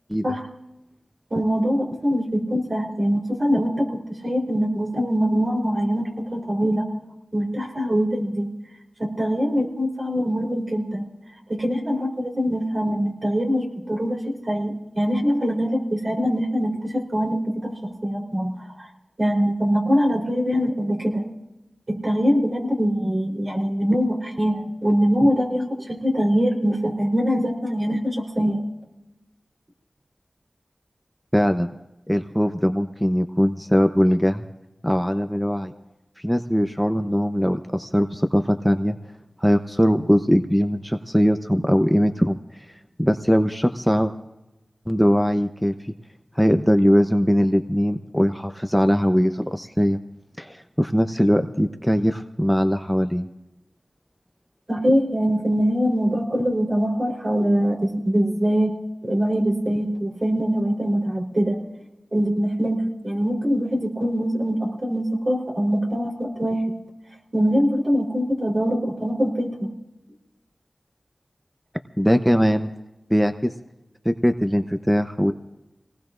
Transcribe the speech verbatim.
صح. والموضوع أصلا مش بيكون سهل، يعني خصوصا لو انت كنت شايف انك جزء من مجموعة معينة لفترة طويلة ومرتاح في هويتك دي، فالتغيير بيكون صعب ومربك جدا. لكن احنا برضه لازم نفهم ان التغيير مش بالضرورة شيء سيء، يعني احنا في الغالب بيساعدنا ان احنا نكتشف جوانب جديدة في شخصياتنا، يعني قد نكون على دراية بيها من قبل كده. التغيير بجد بي يعني النمو أحيانا، والنمو ده بياخد شكل تغيير في فهمنا لذاتنا، يعني احنا شخصيا. فعلا، الخوف ده ممكن يكون سببه الجهل أو عدم الوعي. في ناس بيشعروا إنهم لو اتأثروا بثقافة تانية هيخسروا جزء كبير من شخصيتهم أو قيمتهم. بس لو الشخص عنده وعي كافي هيقدر يوازن بين الاتنين ويحافظ على هويته الأصلية، وفي نفس الوقت يتكيف مع اللي حواليه. صحيح، يعني في النهاية الموضوع كله بيتمحور حول بالذات الوعي بالذات وفهم الهويات المتعددة اللي بنحملها. يعني ممكن الواحد يكون جزء من أكتر من ثقافة أو مجتمع في وقت واحد، من غير برضه ما يكون في تضارب أو تناقض بينهم. ده كمان بيعكس فكرة الانفتاح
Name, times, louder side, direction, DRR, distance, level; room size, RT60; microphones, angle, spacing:
voice 1, 1.3-6.9 7.3-8.5 9.0-11.1 11.5-18.5 18.8-18.9 19.2-21.3 21.9-28.6 54.7-58.7 59.0-61.6 62.1-66.6 67.3-69.7, equal, 55° right, -1 dB, 3.8 m, -23 dB
voice 2, 31.3-31.7 32.1-34.4 34.8-35.7 36.2-39.0 39.4-42.4 43.0-44.1 44.9-45.7 46.4-50.0 50.4-53.3 72.0-72.7 73.1-73.5 74.0-75.3, equal, ahead, 6 dB, 0.8 m, -20 dB
26.5 x 19.0 x 2.6 m, 0.99 s
cardioid pair, 40°, 0 cm